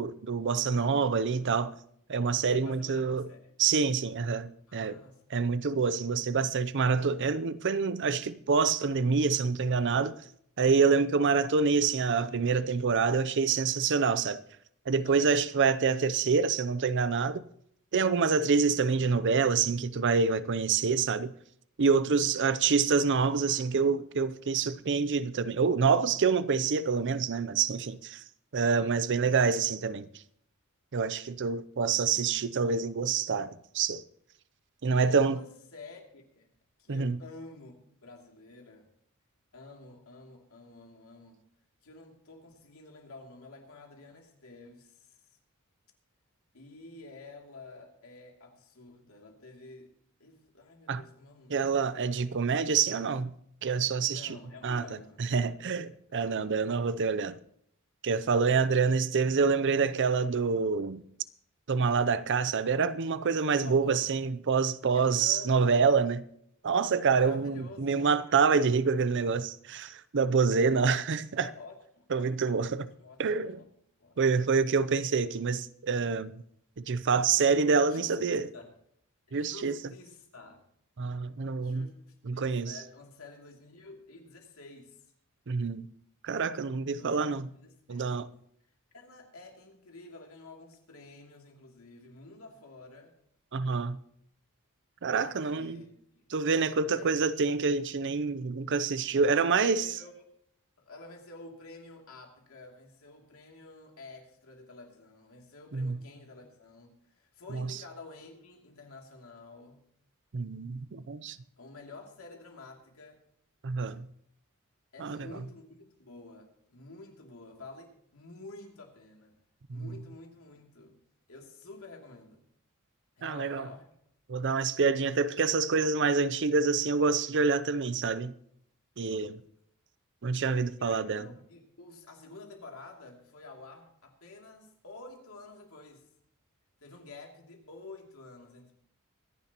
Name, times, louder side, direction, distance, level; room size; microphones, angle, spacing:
voice 1, 0.0-1.7 2.1-3.2 3.6-5.0 5.3-10.2 10.6-14.4 14.9-17.4 17.9-21.3 21.8-28.2 28.5-30.0 30.9-34.0 34.8-35.4 36.9-37.2 50.9-51.0 51.5-53.3 53.6-54.4 54.6-54.8 55.2-57.4 58.0-61.0 61.7-66.2 66.6-71.5 72.1-72.9 73.2-73.6 74.2-76.3 76.9-78.5 79.3-79.8 81.0-81.9 82.3-82.7 85.5-85.9 86.2-87.5 87.9-88.3 93.5-94.0 95.0-95.8 96.3-99.9 105.7-106.0 107.5-107.7 110.3-111.4 113.6-114.1 115.0-115.2 123.2-123.7 124.3-128.3 129.0-129.4 130.2-131.2, right 5 dB, 55° right, 0.6 m, -27 dB
voice 2, 2.4-3.5 4.7-5.2 15.0-15.4 22.4-23.0 28.6-29.5 34.9-36.5 36.8-38.9 39.5-41.4 41.8-45.4 46.5-49.9 50.2-52.3 54.1-55.3 56.1-56.7 58.2-58.9 63.5-64.1 64.9-65.9 67.1-68.2 71.4-73.7 74.0-74.2 77.9-78.7 79.3-80.6 81.6-85.0 87.0-88.3 88.9-93.1 95.2-95.9 96.9-97.2 99.2-100.2 100.8-109.8 111.6-113.2 114.9-119.4 119.7-121.0 121.3-122.4 123.2-123.9 129.3-129.4 130.8-136.0 136.8-138.7, left 3 dB, 70° left, 2.8 m, -50 dB
24.5 x 10.5 x 3.0 m
head